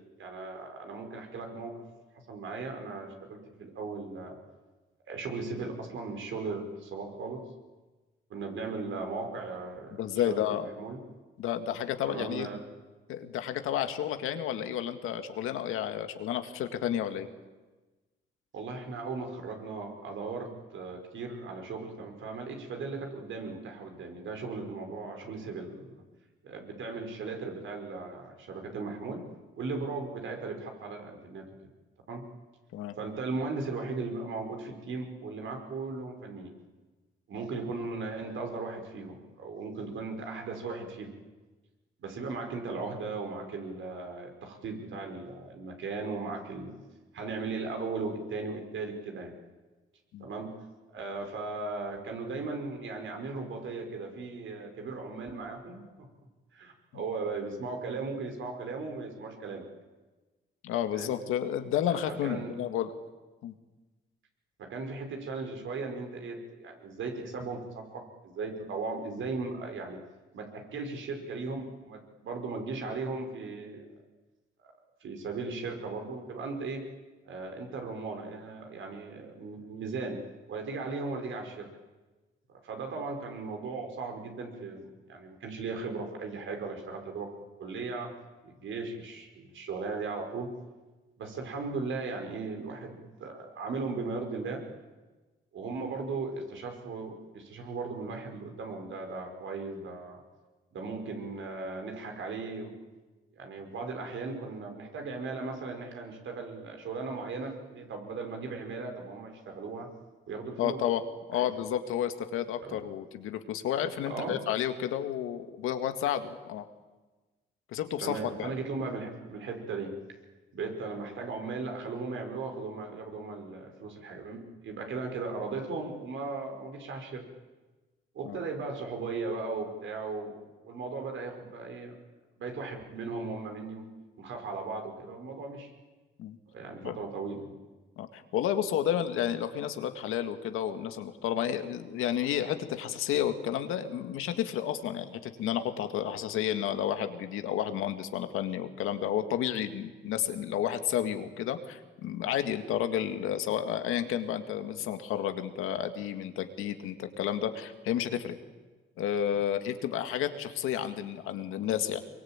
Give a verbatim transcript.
يعني انا ممكن احكي لك موقف حصل معايا. انا اشتغلت في الاول آه، شغل سيفل اصلا، مش شغل اتصالات خالص. كنا بنعمل آه، مواقع آه، ده ازاي ده؟ للشبكه المحمول. ده ده حاجه تبع يعني ايه؟ تمام. ده حاجه تبع شغلك يعني ولا ايه؟ ولا انت شغلانه يعني شغلانه في شركه تانية ولا ايه؟ والله احنا اول ما اتخرجنا دورت آه، كتير على شغل، تمام، فما لقيتش، فده اللي كانت قدامي متاحه قدامي، ده شغل الموضوع شغل سيفل. بتعمل الشلاتر بتاع ال- شبكات المحمول، والابراج بتاعتها اللي بتحط على الانترنت وكده. تمام. تمام. فانت المهندس الوحيد اللي بيبقى موجود في التيم، واللي معاك كلهم فنيين. وممكن يكون انت اصغر واحد فيهم، او ممكن تكون انت احدث واحد فيهم. بس يبقى معاك انت العهده، ومعاك ال- التخطيط بتاع ال- المكان، ومعاك ال... هنعمل ايه الاول وايه التاني وايه التالت كده يعني. تمام. آه، فكانوا دايما يعني عاملين رباطيه كده في آه، كبير عمال معاهم. هو بيسمعوا كلامه، ممكن يسمعوا كلامه وما يسمعوش كلامك. اه فاهم. بالظبط، ده اللي انا آه، خايف منه، ده فكان اللي انا بقول. فكان في حته تشالنج شويه، ان انت ايه يعني ازاي تكسبهم في صفك، ازاي تطوعهم، ازاي م- يعني ما تاكلش الشركه ليهم، وما ت- برضه ما تجيش عليهم في في سبيل الشركه، برضه تبقى انت ايه، آه انت الرمانه، آه، يعني م- ميزان، ولا تيجي عليهم ولا تيجي على الشركه. فده طبعا كان موضوع صعب جدا، في يعني ما كانش ليا خبره في اي حاجه، ولا اشتغلت يا دوبك من الكليه للجيش للش- للشغلانه دي على طول. بس الحمد لله، يعني ايه الواحد آه، عاملهم بما يرضي الله. وهم برضو استشفوا بيستشفوا برضو من الواحد اللي قدامهم، ده ده كويس، ده ده ممكن آه، نضحك عليه. يعني في بعض الأحيان كنا بنحتاج عمالة مثلا، إن إحنا نشتغل شغلانة معينة، إيه، طب بدل ما أجيب عمالة، طب ما هم يشتغلوها وياخدوا اه طبعا. الفلوس اه عادي. بالظبط، هو استفاد اكتر وتديله فلوس، هو عارف ان انت خايف اه. عليه وكده و- وهتساعده. اه كسبته بصفك تمام. يعني. فأنا جيت لهم بقى من الح- من الحتة دي. بقيت لما احتاج عمال، لا اخليهم هم يعملوها، ياخدوا هم ياخدوا هم الفلوس الحاجة، يبقى كده كده رضيتهم، وما ما جيتش على الشركة. اه وابتدت بقى الصحوبيه بقى وبتاع و... والموضوع بدأ ياخد بقى ايه، بقيت واحد منهم وهم مني، ونخاف على بعض وكده، والموضوع مشي م. يعني فتره طويله. اه والله بص، هو دايما يعني لو في ناس ولاد حلال وكده والناس المحترمه، هي- يعني ايه حته الحساسيه والكلام ده مش هتفرق اصلا. يعني حته ان انا احط حساسيه ان ده واحد جديد او واحد مهندس وانا فني والكلام ده، هو الطبيعي الناس لو واحد سوي وكده م، عادي. انت راجل سواء ايا كان بقى، انت لسه متخرج، انت قديم، انت جديد، انت الكلام ده، هي مش هتفرق. آه، هي بتبقى حاجات شخصيه عند ال- عند الناس يعني.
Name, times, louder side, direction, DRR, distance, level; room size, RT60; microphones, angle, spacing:
voice 1, 0.2-1.8 2.3-4.4 5.1-7.4 8.3-10.0 10.2-11.0 12.1-12.6 18.5-26.0 26.4-29.2 29.5-31.4 32.1-32.2 33.0-36.5 37.3-41.1 42.0-46.7 47.1-49.3 50.2-50.5 50.9-56.1 56.5-59.7 60.9-61.1 61.9-62.5 64.6-70.0 70.3-73.8 74.6-74.7 75.0-76.8 77.2-80.2 80.5-81.7 82.5-87.3 87.6-88.1 88.4-90.5 91.2-94.6 95.5-100.2 100.7-102.7 103.3-109.9 110.2-110.8 111.3-111.5 112.6-112.8 114.1-114.4 118.0-119.9 120.5-127.2 128.1-132.0 132.4-133.9 134.2-135.7 136.5-137.5, right 4 dB, 70° right, 4 dB, 5.2 m, -37 dB
voice 2, 10.0-10.7 11.4-12.5 13.1-17.3 32.7-33.0 50.1-50.3 56.9-57.0 60.6-62.9 63.4-63.5 110.6-111.0 111.3-116.6 117.7-118.5 128.2-128.4 136.2-136.4 136.8-137.0 138.0-158.4 159.0-162.0, left 10 dB, 85° left, 8 dB, 2.0 m, -31 dB
24.0 x 22.5 x 9.0 m, 1.2 s
cardioid pair, 80°, 21 cm